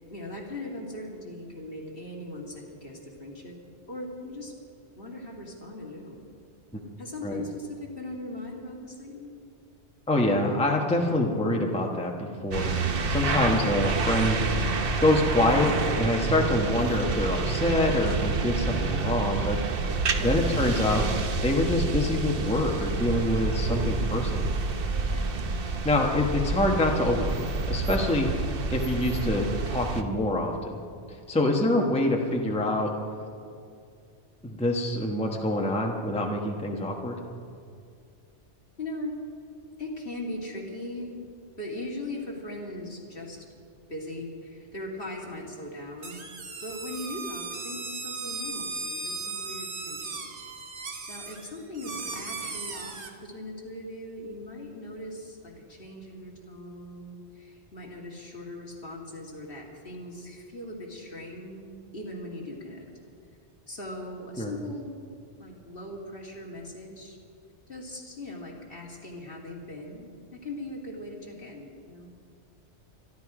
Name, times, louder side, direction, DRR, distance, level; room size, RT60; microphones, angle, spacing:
voice 1, 0.1-3.6 3.9-4.5 4.9-6.2 7.0-9.4 25.1-25.4 38.8-39.1 39.8-41.2 41.6-43.5 43.9-46.2 46.6-50.3 51.1-62.9 63.7-65.0 65.4-67.2 67.7-72.1, left 1 dB, 50° left, -2 dB, 2.6 m, -39 dB
voice 2, 10.1-12.7 13.1-19.6 20.2-21.0 21.4-24.5 25.8-28.3 28.7-30.5 31.3-32.9 34.4-37.1 64.4-64.5, left 1 dB, 5° left, 0 dB, 1.2 m, -26 dB
sound 1, 12.5-30.0, right 4 dB, 55° right, 1.1 m, -28 dB
sound 2, 46.0-53.1, right 3 dB, 70° right, 1.6 m, -37 dB
24.5 x 11.5 x 4.9 m, 2.2 s
omnidirectional pair, 1.2 m